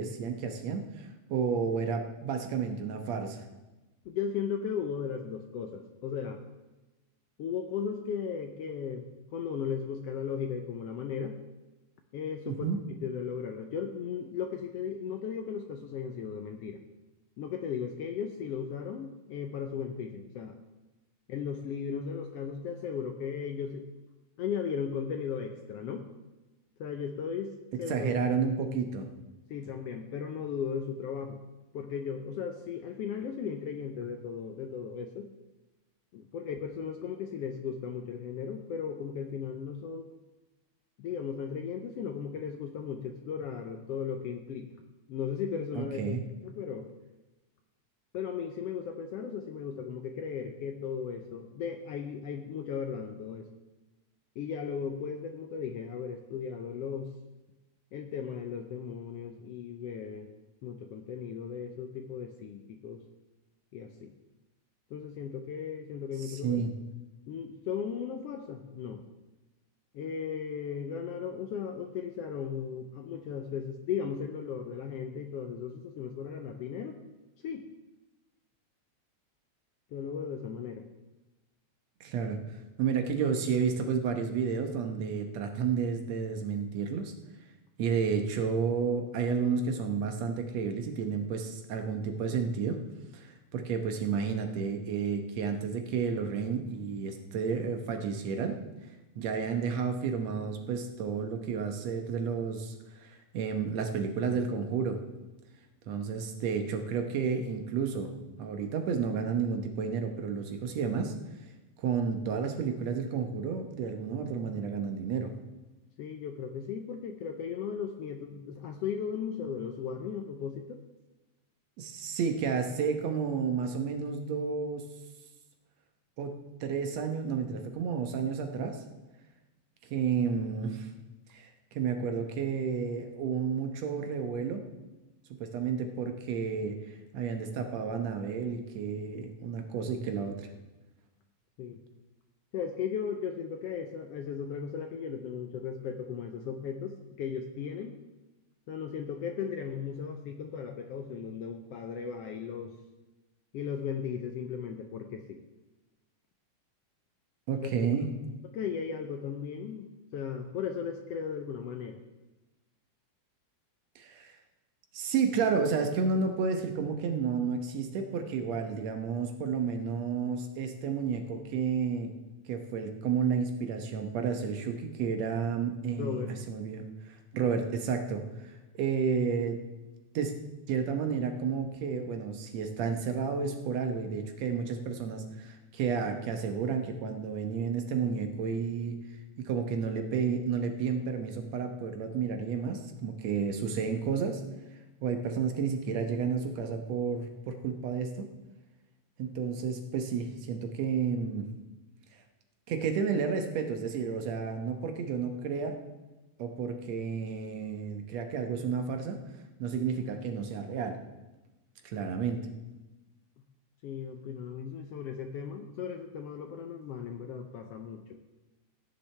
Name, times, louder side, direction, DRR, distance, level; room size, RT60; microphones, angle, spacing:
voice 1, 0.0-3.4 12.5-12.8 27.9-29.1 45.8-46.2 66.3-66.7 82.0-82.4 82.8-87.1 87.8-92.8 93.1-98.6 99.2-102.7 103.0-105.0 105.9-108.1 108.4-111.1 111.8-115.3 121.8-124.9 126.2-128.8 129.9-130.9 131.3-134.6 135.3-136.8 137.1-140.5 157.5-158.1 164.0-164.3 164.9-172.1 172.5-179.6 180.2-180.3 180.7-189.0 189.4-194.4 195.0-198.3 199.2-201.5 202.7-205.8 206.4-209.2 209.6-211.0 211.8-212.5, right 6 dB, 70° right, 5 dB, 2.1 m, -31 dB
voice 2, 4.0-6.4 7.4-9.1 9.3-11.4 12.1-12.7 13.0-16.8 17.4-20.6 21.3-23.9 24.4-26.1 26.8-27.5 27.8-28.1 29.5-31.4 31.7-35.3 36.1-40.1 41.0-44.7 45.1-46.9 48.1-53.5 54.4-57.1 57.9-60.3 60.6-63.0 63.7-64.1 64.9-66.6 67.3-69.0 69.9-77.0 77.4-77.6 79.9-80.8 116.0-120.8 141.6-141.8 142.5-148.0 148.7-152.7 153.5-155.4 158.5-162.0 176.0-176.4 213.8-218.2, left 7 dB, 75° left, 5 dB, 1.5 m, -36 dB
16.5 x 10.0 x 3.3 m, 1.1 s
omnidirectional pair, 3.4 m